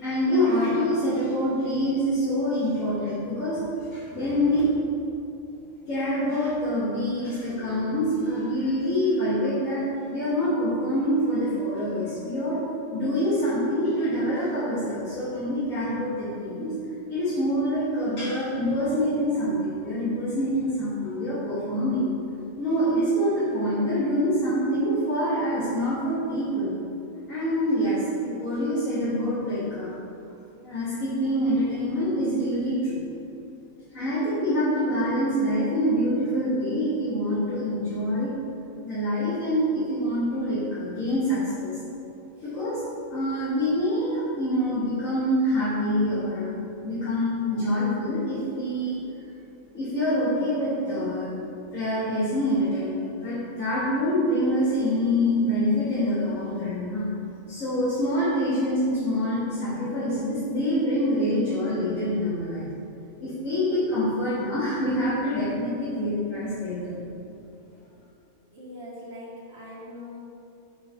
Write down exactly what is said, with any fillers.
And yeah, whatever you said about leaves is so important because when we care about the beings like commons, uh, we really forget that we are not performing for the followers. We are doing something to develop ourselves. So when we care about the beings, it is more like uh, we are impersonating something. We are impersonating someone. We are performing. No, it is not the point. We are doing something for us, not for people. And yes, what you said about like uh, uh, skipping entertainment is really true. And I think we have to balance life in a beautiful way if we want to enjoy the life and if we want to like uh, gain success. Because uh, we may, you know, become happy or uh, become joyful if we if you are okay with uh, prioritizing entertainment, but that won't bring us any benefit in the long run. Na? So small patience and small sacrifices they bring great joy later in our life. If we pick comfort now, we have to definitely pay the price later. Yes, like I know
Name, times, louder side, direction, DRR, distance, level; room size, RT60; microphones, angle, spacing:
voice 1, 0.0-4.6 5.9-12.6 12.9-16.8 17.1-22.1 22.6-26.8 27.3-30.0 30.6-33.0 33.9-38.4 38.8-41.8 42.4-42.8 43.1-46.6 46.8-49.0 49.7-51.3 51.7-57.1 57.5-62.7 63.2-66.9, equal, 75° left, -13 dB, 2.2 m, -26 dB
voice 2, 68.5-70.2, left 1 dB, 55° right, -6 dB, 1.9 m, -41 dB
5.9 x 4.6 x 6.3 m, 2.8 s
omnidirectional pair, 1.4 m